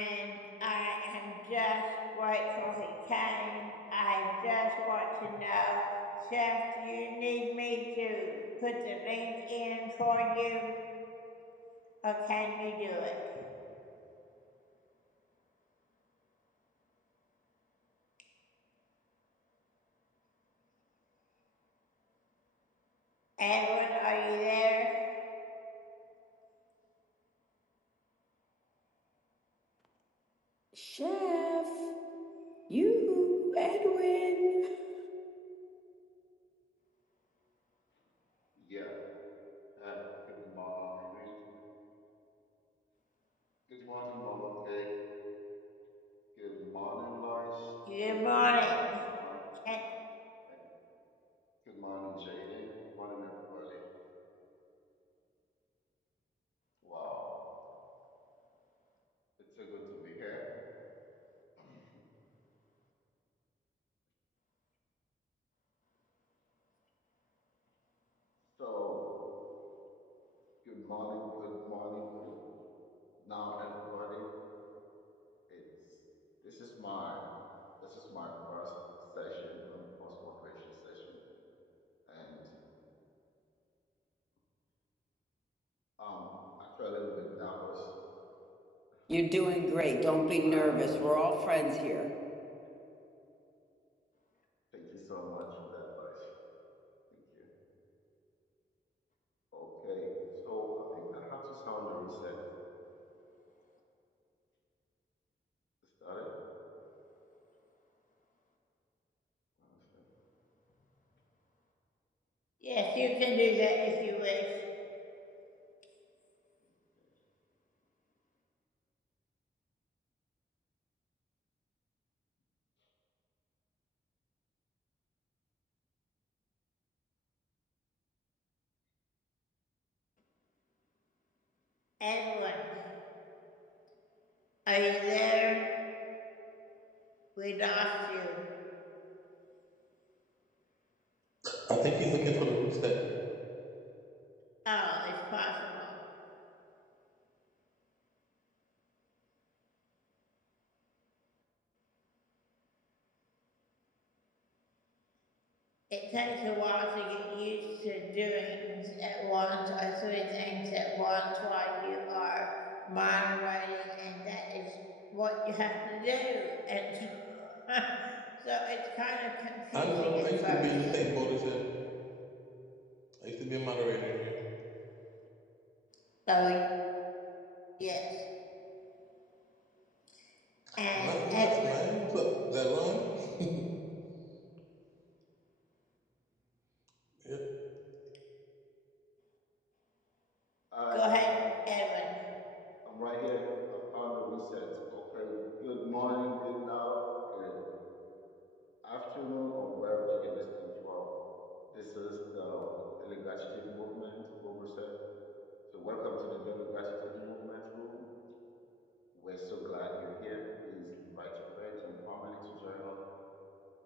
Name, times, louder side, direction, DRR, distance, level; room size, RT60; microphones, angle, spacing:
voice 1, 0.0-1.8 2.1-5.8 6.2-10.7 12.0-13.1 23.4-24.9 47.9-49.0 49.6-49.8 112.6-114.5 132.0-132.7 134.7-135.7 137.4-138.4 144.6-146.0 155.9-162.5 162.9-164.8 165.1-168.2 168.4-170.7 176.3-176.6 177.8-178.3 180.8-181.7 190.9-191.3 191.7-192.1, left 2 dB, 45° left, 1 dB, 1.0 m, -33 dB
voice 2, 30.8-31.6 32.7-34.5 89.1-92.1, equal, ahead, 1 dB, 0.7 m, -29 dB
voice 3, 38.6-39.0 39.8-41.3 43.7-44.9 46.4-47.7 48.0-48.8 49.2-49.4 50.5-50.7 51.7-53.8 56.8-57.3 59.6-60.4 61.6-61.9 68.6-69.0 70.6-72.3 73.2-74.2 75.5-75.6 76.4-77.3 77.8-78.7 79.1-81.2 82.1-82.4 86.0-86.3 86.6-87.9 89.0-89.1 90.4-91.3 94.7-96.3 97.1-97.5 99.5-100.1 100.4-102.4 106.0-106.3 109.6-110.0 190.7-191.0 192.8-197.0 197.3-197.6 198.8-201.1 201.7-202.7 203.0-204.9 205.7-208.0 209.1-212.9, left 1 dB, 85° left, 0 dB, 1.2 m, -41 dB
voice 4, 141.4-143.0 169.7-171.7 173.2-174.3 181.0-183.6 187.2-187.4, right 1 dB, 15° right, -2 dB, 1.1 m, -32 dB
10.5 x 7.6 x 3.0 m, 2.9 s
wide cardioid pair, 95°, 18 cm